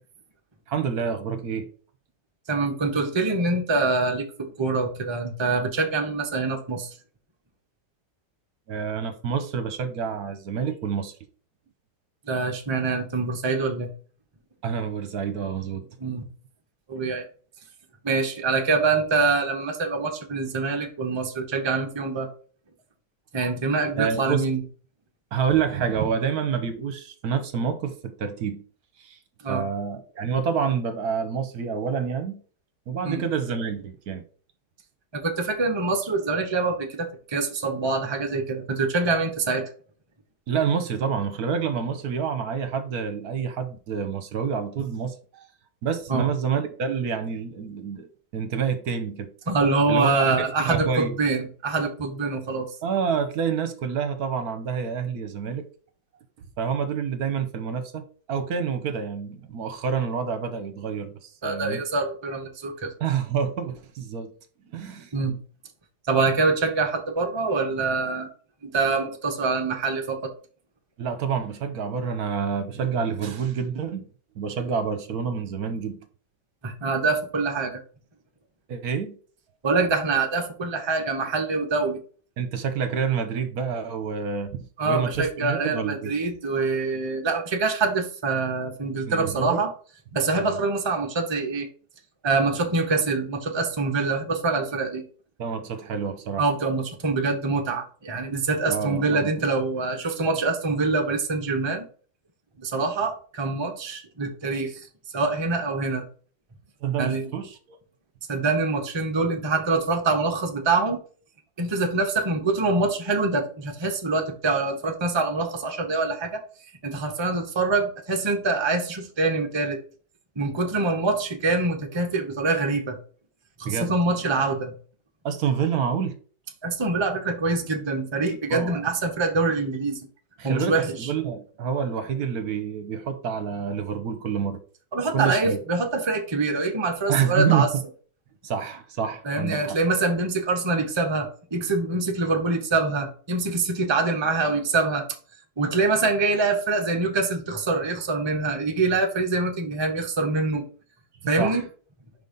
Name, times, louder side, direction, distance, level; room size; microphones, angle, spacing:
voice 1, 0.7-1.7 8.7-11.2 14.6-15.9 23.4-23.5 24.0-24.4 25.3-28.6 29.0-29.2 29.5-32.4 32.9-34.2 40.5-45.5 45.8-49.3 49.9-51.1 52.8-55.7 56.6-61.8 63.0-64.3 64.7-65.1 71.0-74.0 74.4-76.0 78.7-79.2 82.4-86.1 89.1-89.6 90.4-90.6 95.4-96.4 98.7-99.3 106.8-107.8 123.6-124.0 125.2-126.2 128.5-128.8 130.4-134.6 135.1-135.6 137.1-137.8 138.4-139.8 151.2-151.6, right 7 dB, 70° right, 1.2 m, -28 dB
voice 2, 2.5-6.9 12.3-13.9 16.0-16.2 16.9-17.2 18.0-22.3 23.3-24.6 29.4-29.7 33.0-33.2 35.1-39.7 46.1-46.3 49.5-52.7 61.4-62.9 65.1-65.4 66.1-68.3 68.6-70.3 76.6-77.7 79.6-82.0 84.8-89.7 90.1-91.7 92.2-95.0 96.4-101.9 102.6-104.7 105.1-106.0 107.0-107.3 108.3-111.0 111.6-116.4 116.8-119.8 120.4-123.0 123.6-124.7 126.6-130.0 130.4-131.1 134.9-137.7 139.2-145.1 145.6-150.7 151.3-151.6, right 3 dB, 20° right, 0.8 m, -25 dB
5.4 x 4.0 x 5.3 m
omnidirectional pair, 1.8 m